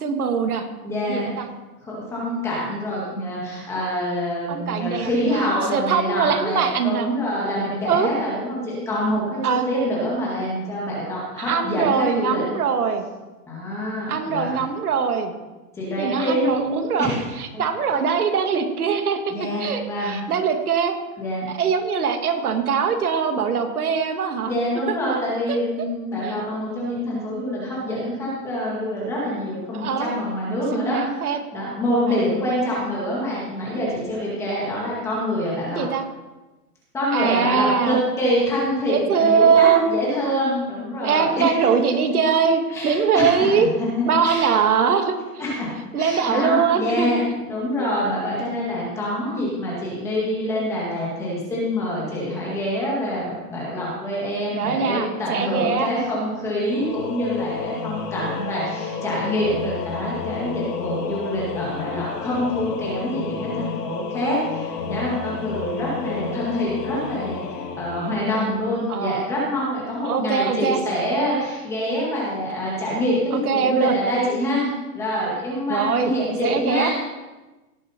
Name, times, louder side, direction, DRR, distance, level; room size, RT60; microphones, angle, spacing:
voice 1, 0.0-0.7 1.1-1.4 4.5-7.1 7.9-8.1 9.4-9.7 11.5-13.0 14.1-15.3 16.0-17.1 17.4-19.3 19.6-20.9 21.5-24.5 25.5-25.6 26.2-26.5 29.7-30.1 30.7-31.4 32.1-32.2 35.8-36.0 37.1-38.0 38.9-39.9 41.0-43.7 44.1-45.2 45.9-47.1 47.8-47.9 54.5-55.9 68.9-69.3 70.0-70.8 73.3-74.0 75.7-76.1 76.4-76.9, right 6 dB, 65° right, 6 dB, 1.7 m, -22 dB
voice 2, 0.8-1.3 1.8-12.4 13.5-14.6 15.7-16.5 17.0-17.2 19.3-20.2 21.2-21.5 24.5-31.0 31.5-35.8 36.9-41.7 42.0-42.1 42.7-43.9 44.2-44.5 45.4-45.7 46.0-74.7 74.9-76.9, equal, 5° left, -5 dB, 1.9 m, -26 dB
Singing / Musical instrument, 56.7-69.2, left 5 dB, 80° left, 2.0 m, -31 dB
17.5 x 7.8 x 4.3 m, 1.1 s
hypercardioid pair, 180°, 47 cm